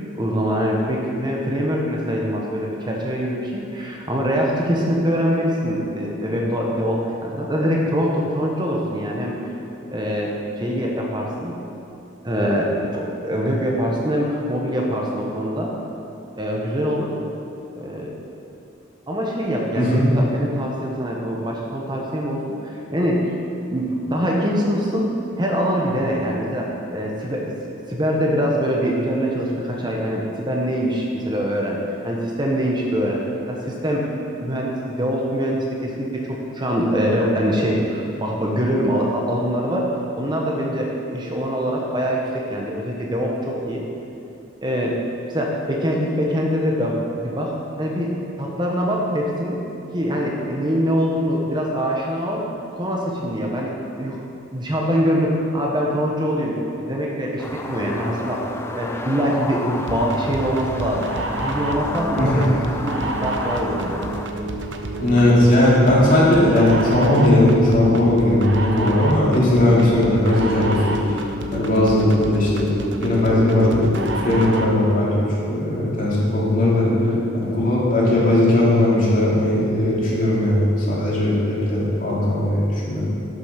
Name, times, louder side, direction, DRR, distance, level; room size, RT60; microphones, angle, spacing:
voice 1, 0.1-9.5 9.9-11.5 12.2-15.7 16.3-17.1 17.7-18.2 19.1-23.2 23.7-27.5 27.9-34.1 34.4-43.8 44.6-44.9 45.3-48.1 48.4-49.6 49.9-52.4 52.8-53.7 54.0-54.2 54.5-58.4 58.7-62.5 62.8-64.0 76.9-77.2, equal, 25° right, -2 dB, 1.1 m, -23 dB
sound 1, 57.4-64.3, left 2 dB, 15° left, 0.5 m, -32 dB
sound 2, 59.9-74.8, right 1 dB, 65° right, 0.8 m, -28 dB
voice 2, 65.0-72.7 73.0-76.9 77.3-83.2, left 1 dB, 45° left, -6 dB, 2.7 m, -18 dB
12.0 x 6.9 x 5.8 m, 2.7 s
head